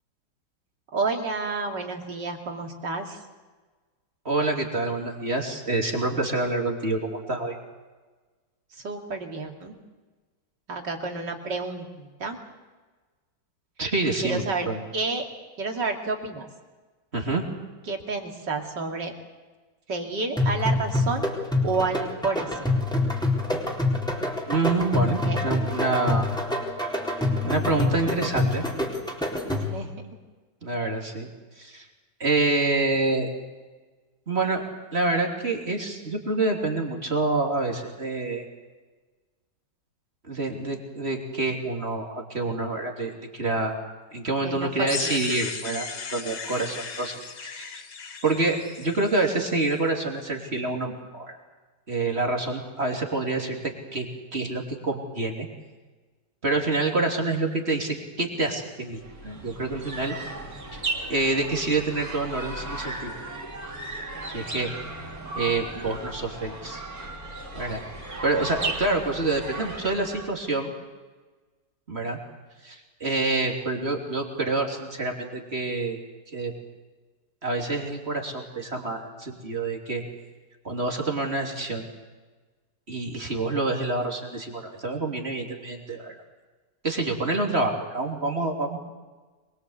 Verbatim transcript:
Hola, buenos días, ¿cómo estás? Hola, ¿qué tal? Buenos días. Eh, siempre un placer hablar contigo. ¿Cómo estás hoy? Súper bien. Acá con una preguntita Sí, que quiero decime. saber Perdón. qué, quiero saber qué opinas. Ujú. ¿Qué pensás sobre seguir a la razón o al corazón? Mm, bueno, Eh, una, una, una pregunta interesante, la verdad, sí. Eh, bueno, la verdad que es, yo creo que depende mucho a veces de, de, de, de qué uno, a qué uno, ¿verdad? Le, le quiera, en qué momento Es uno la quiera facilidad. decidir, ¿verdad? Donde corazón o razón. Porque yo creo que a veces seguir el corazón es ser fiel a uno mismo, ¿verdad? Eh, la razón a veces podría decirte qué, qué es lo que conviene, pero al final el corazón es lo que te dice qué te hace feliz, ¿verdad? Yo creo que al final, eh, ¿de qué sirve tener todo en orden si no sentís bien? Si es que eh, vos no sos feliz, ¿verdad? Pero, o sea, claro, por eso te depende mucho de la situación, ¿verdad? Eh, pero yo, yo creo sinceramente que, que a veces el corazón pesa más en el sentido de que cuando vas a tomar una decisión, Y, y si vos lo ves del lado racional, decís, bueno, esto me conviene evidentemente, ¿verdad? Qué sé yo, ponerle un trabajo, ¿verdad? Vamos, vamos, vamos.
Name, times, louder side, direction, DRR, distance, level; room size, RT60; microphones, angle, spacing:
voice 1, 0.9-3.2 8.7-9.8 10.7-12.4 14.2-14.7 14.9-15.2 15.6-16.4 17.9-19.1 19.9-21.3 21.6-22.7 25.3-25.4 29.4-30.1 44.4-45.1, right 3 dB, 75° right, 3 dB, 3.3 m, -30 dB
voice 2, 4.3-7.6 13.8-14.8 17.1-17.4 24.5-26.3 27.4-28.6 30.6-31.3 31.6-31.9 32.2-33.3 34.3-34.6 34.9-38.4 40.3-43.7 44.1-47.1 47.4-47.9 48.2-51.4 51.9-54.1 54.3-55.5 56.4-60.1 60.7-60.8 61.1-63.1 64.3-64.7 65.3-66.8 67.5-67.8 68.2-70.7 71.9-72.2 72.6-76.0 76.3-76.5 77.4-80.0 80.7-81.9 82.9-86.2 86.8-88.8, right 2 dB, 35° right, 2 dB, 3.5 m, -27 dB
sound 1, 20.4-29.9, left 2 dB, ahead, 3.9 m, -26 dB
sound 2, 44.9-49.7, left 5 dB, 85° left, 2.4 m, -36 dB
sound 3, 58.9-70.5, right 2 dB, 55° right, 4.2 m, -36 dB
25.0 x 22.0 x 8.2 m, 1.3 s
omnidirectional pair, 1.9 m